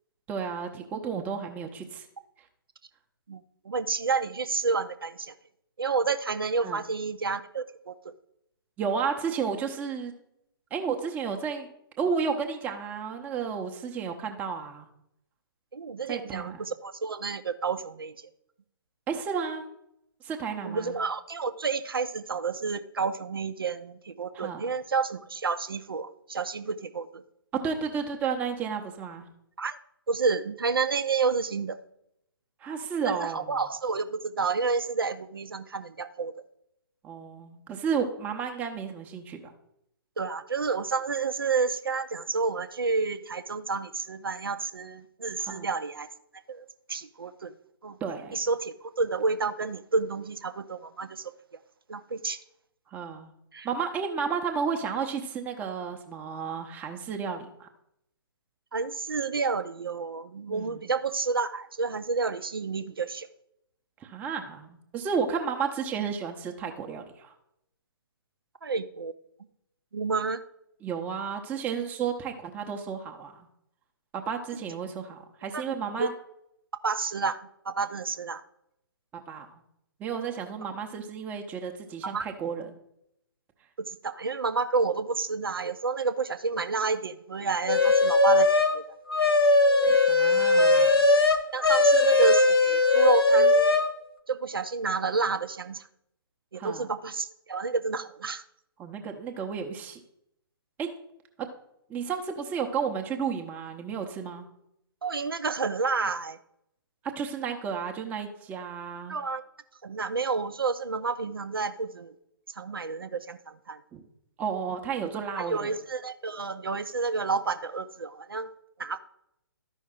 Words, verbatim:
对啊，铁锅炖我都还没有去吃。我很期待你去吃完的感想，因为我在台南又发现一家那个铁锅炖。有啊，之前我就是，哎，我之前有在，哦，我有跟你讲啊，那个我之前有看到啊。哎，你之前讲不是我说的那个高雄那一间？哎，是吗？是台南吗？不是吗？因为我最一开始找的是高雄那一间铁锅炖，因为叫什么小媳妇，小媳妇铁锅炖。哦，对对对对对，那一间啊，不是吗？啊，不是，台南那间又是新的。啊，是哦。但是好不好吃我就不知道，因为是在 F B 上看人家 po 的。哦，可是妈妈应该没什么兴趣吧？对啊，就是我上次就是跟他讲说，我们去台中找你吃饭，要吃日式料理还是那个铁锅炖？嗯，对。一说铁锅炖的味道跟你炖东西差不多，妈妈就说不要，浪费钱。嗯，妈妈，哎，妈妈他们会想要去吃那个什么韩式料理吗？韩式料理哦，我们比较不吃辣，所以韩式料理吸引力比较小。啊。可是我看妈妈之前很喜欢吃泰国料理啊。泰国有吗？有啊，之前说泰国她都说好啊。爸爸之前也会说好，还是因为妈妈爸爸吃辣，爸爸真的吃辣。爸爸没有，我在想说妈妈是不是因为觉得自己像泰国人？不知道，因为妈妈跟我都不吃辣，有时候那个不小心买辣一点回来的都是老爸在解决的。啊，像上次那个谁猪肉摊。就不小心拿了辣的香肠，也都是爸爸吃掉，那个真的好辣。哦，那个那个我有洗。哎，呃，你上次不是有跟我们去露营吗？你没有吃吗？露营那个很辣哎、欸。啊，就是那个啊，就那一家。对啊，很辣。没有，我说的是妈妈平常在铺子常买的那个香肠摊。哦哦，他有做辣味。有一次那个有一次那个老板的儿子哦，好像拿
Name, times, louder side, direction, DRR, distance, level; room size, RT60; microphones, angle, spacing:
voice 1, 0.3-2.1 6.6-6.8 8.8-10.1 10.7-11.7 12.0-14.9 16.1-16.6 19.1-19.7 20.2-21.0 24.3-24.6 27.5-29.3 32.6-33.6 37.0-39.5 45.4-45.7 48.0-48.4 52.9-53.3 53.6-57.7 60.5-60.8 64.0-67.3 70.8-73.5 74.1-76.1 79.1-79.5 80.0-82.8 89.9-91.1 96.5-96.9 98.8-100.0 100.8-101.0 101.4-101.5 101.9-104.5 107.0-109.2 113.9-114.0 114.4-115.7, right 6 dB, 10° right, 3 dB, 0.7 m, -32 dB
voice 2, 3.3-5.3 5.8-8.1 15.7-18.1 20.6-27.1 29.6-29.8 30.1-31.8 33.0-36.3 40.2-46.1 46.5-47.5 47.8-48.0 48.3-51.3 51.9-52.4 53.5-53.7 58.7-63.3 68.6-69.1 69.9-70.4 75.5-75.7 76.0-76.1 76.8-78.4 82.0-82.3 83.8-88.5 88.7-88.8 91.5-93.7 94.3-95.8 96.5-98.4 105.0-106.4 109.1-109.4 109.8-112.1 112.6-113.8 115.4-118.5 118.8-119.0, right 4 dB, 65° right, 10 dB, 0.6 m, -30 dB
sound 1, 87.7-88.8 89.1-93.9, left 2 dB, 70° left, 1.1 m, -20 dB
13.0 x 5.4 x 3.7 m, 0.77 s
figure-of-eight pair, 130°, 13 cm